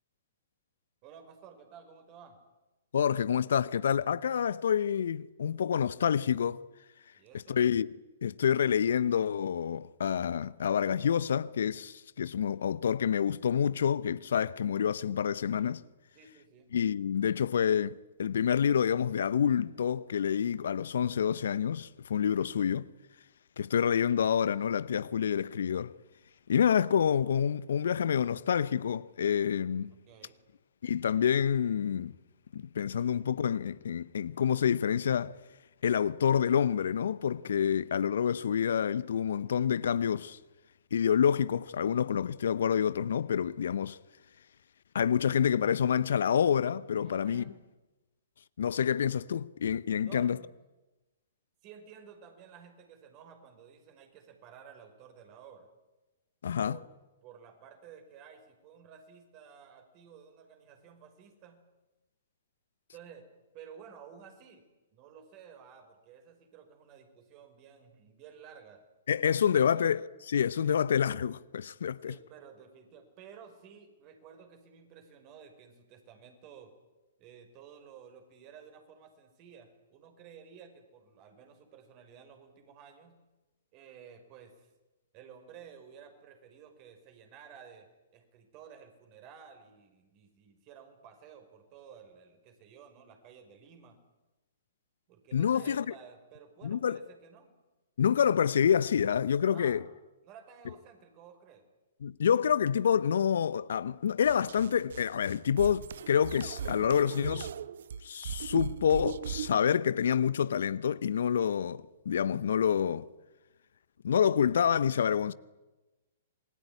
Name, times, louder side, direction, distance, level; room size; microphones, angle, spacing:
voice 1, 1.0-2.4 7.1-7.6 16.1-16.7 29.9-30.4 47.0-47.6 49.9-50.5 51.6-55.7 56.6-56.9 57.2-61.6 62.9-63.3 63.5-64.6 64.9-68.8 69.2-69.9 72.0-76.7 77.2-83.2 83.7-84.7 85.1-94.0 95.1-97.6 99.5-99.8 100.2-101.6, right 7 dB, 35° right, 5.7 m, -53 dB
voice 2, 2.9-6.6 7.5-7.9 8.2-15.8 16.7-22.9 23.6-25.9 26.5-29.9 30.8-32.1 32.5-35.3 35.8-40.4 40.9-44.0 44.9-47.4 48.6-50.4 56.4-56.8 69.1-72.1 95.3-95.8 96.6-97.0 98.0-99.8 102.0-107.5 108.0-113.1 114.0-115.3, left 8 dB, 70° left, 0.8 m, -28 dB
sound 1, 104.2-109.6, right 8 dB, 65° right, 1.0 m, -39 dB
27.5 x 21.0 x 9.9 m
figure-of-eight pair, 120°, 0 cm